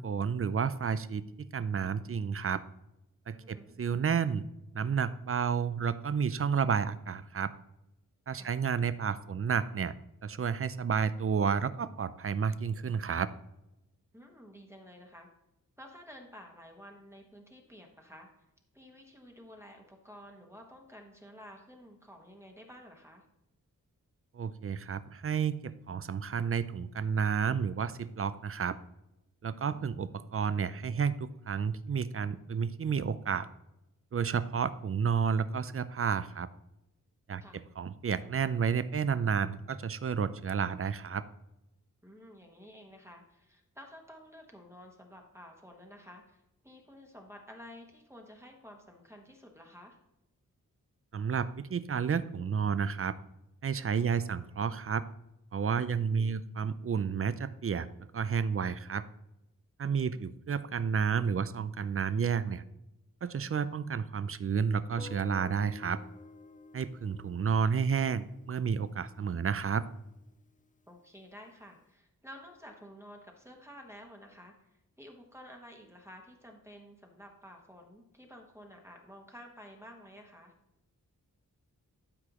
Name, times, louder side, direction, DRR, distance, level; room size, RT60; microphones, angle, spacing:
voice 1, 0.0-2.6 3.3-4.5 4.7-7.5 8.3-9.9 10.2-13.3 24.3-28.8 29.4-33.5 34.1-36.5 37.3-41.2 51.1-53.1 53.6-55.0 55.5-57.9 58.1-59.0 59.8-62.6 63.2-66.0 66.7-69.8, right 6 dB, 40° right, 15 dB, 0.5 m, -31 dB
voice 2, 3.4-3.7 8.4-8.6 14.1-15.3 15.8-18.3 18.7-23.2 29.5-29.8 37.4-37.7 42.0-50.0 56.1-56.3 59.8-60.3 70.9-80.5, equal, 5° right, 1 dB, 1.4 m, -52 dB
Guitar, 65.0-69.8, left 3 dB, 25° left, 0.4 m, -51 dB
12.0 x 4.8 x 3.0 m, 0.90 s
wide cardioid pair, 65°, 34 cm